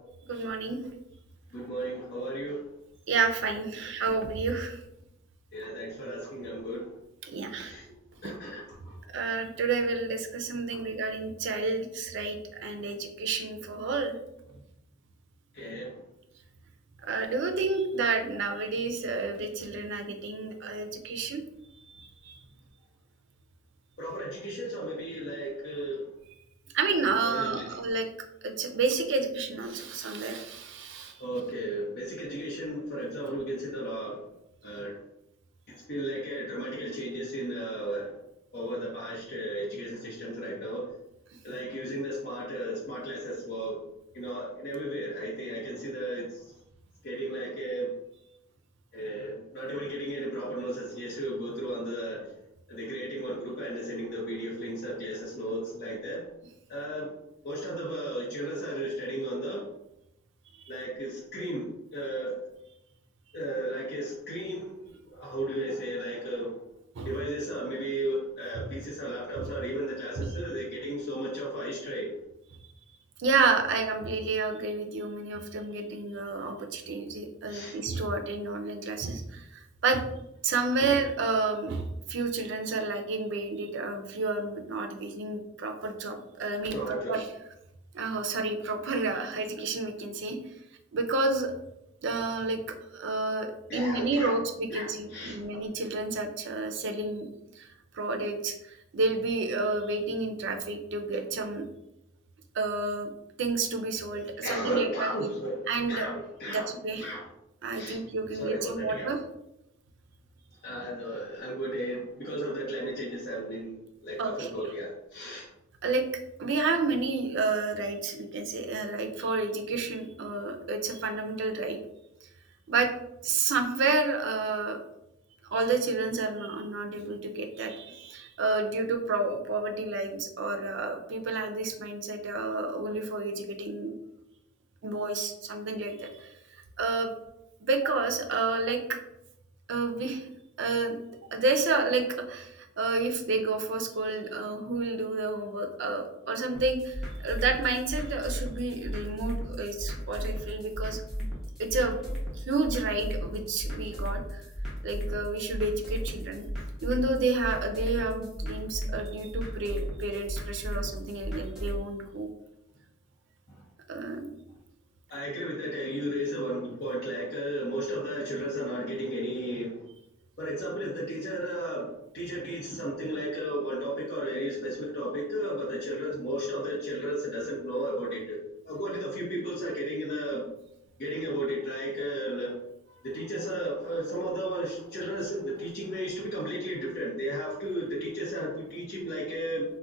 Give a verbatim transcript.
Good morning. Good morning. How are you? Yeah, fine. How are you? Yeah, thanks for asking. I'm good. Yeah. Uh, today we'll discuss something regarding child's right and education for all. Okay. Uh, do you think that nowadays uh, the children are getting uh, education? Proper educations or maybe like uh, I mean, what is uh, it? like it's a basic education also somewhere. Okay, basic education. For example, we can see the law. Uh, it's been like a dramatical changes in uh, over the past uh, education systems right now. Like using the smart uh, smart classes work. You know, in everywhere. I think I can see the it's, it's getting like a uh, not even getting any proper notes as just to go through on the the creating one group and sending the P D F links or classes notes like that. Uh, Most of the uh, children are studying on the like screen, uh, uh, like a screen. How do I say like uh, devices or maybe uh, P Cs or laptops or even the classes? Uh, they're getting so much of eye strain. Yeah, I completely agree with you. Many of them getting uh, opportunities uh, is to attend online classes, but somewhere um, few children are lagging behind it. Uh, few are not getting proper job. I mean, Proper proper. jobs. Uh, sorry, proper uh, education we can say, because uh, like uh, in many roads we can see many children are uh, selling products. They'll be uh, waiting in traffic to get some uh, things to be sold, something like that. Sorry, And that's okay. I think you can sorry get about some that. Yeah. water. Uh, no, I'm good. Uh, because of the climate changes, I've been like cough and Okay. cold. Yeah. Like we have many uh, rights, we can say, uh, right for education. Uh, it's a fundamental right, but somewhere uh, all the children are not, not able to get that uh, due to pro- poverty lines, or uh, people have this mindset uh, only for educating boys, something like that. uh, because uh, like uh, we uh, there's a like uh, if they go for school, uh, who will do the homework uh, or something. Uh, that mindset uh, should be removed is what I feel, because it's a huge right which we got. Like uh, we should educate children even though they have they have dreams, uh, due to pra- parents pressure or something like that they won't go. uh, I agree with that. Uh, you raise a one good point. Like uh, most of the children are not getting any. For example, if the teacher uh, teacher teaches something like uh, one topic or very specific topic, uh, but the children, most of the children doesn't know about it. Uh, only the few people are getting in the getting about it. Like uh, the teachers are uh, some of the children, the teaching way is to be completely different. They have to the teachers have to teach him like a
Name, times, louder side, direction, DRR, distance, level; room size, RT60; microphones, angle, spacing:
voice 1, 0.3-0.8 3.1-4.8 7.2-7.8 8.2-8.3 9.1-14.2 17.0-21.4 21.9-22.4 26.7-28.1 28.4-31.2 67.0-67.1 68.5-68.7 69.4-69.5 70.2-70.4 73.2-80.1 80.4-87.3 87.9-90.4 90.9-91.5 92.0-92.6 92.9-97.3 97.6-97.7 97.9-101.7 102.5-103.1 103.4-105.1 105.7-106.1 106.5-107.1 107.6-109.2 114.2-114.6 115.8-116.0 116.4-121.8 122.7-122.9 123.2-124.8 125.5-134.0 134.8-136.3 136.8-137.1 137.6-139.0 139.7-140.3 140.6-141.0 141.3-151.0 151.6-152.0 152.3-154.4 154.8-156.5 156.8-162.3 163.9-164.3, right 3 dB, 65° right, 5 dB, 0.4 m, -30 dB
voice 2, 1.5-2.6 5.5-6.9 7.6-7.8 8.2-8.9 15.5-16.0 24.0-26.0 27.2-27.6 31.2-34.2 34.6-35.0 35.7-38.2 38.5-40.8 41.4-43.8 44.1-46.4 47.0-47.9 48.9-52.3 52.7-56.2 56.7-57.1 57.4-59.6 60.7-61.7 61.9-62.3 63.3-66.6 67.0-72.1 77.5-77.8 86.7-87.1 93.7-94.4 94.7-95.5 104.4-105.6 105.9-106.7 107.0-107.2 107.7-108.0 108.3-109.1 110.6-113.8 114.0-115.5 165.1-169.8 170.4-171.9 172.1-180.4 181.0-182.5 183.0-189.6, right 1 dB, 55° left, -6 dB, 0.7 m, -34 dB
sound 1, 146.5-161.8, equal, ahead, 0.7 m, -36 dB
2.4 x 2.1 x 3.7 m, 0.83 s
head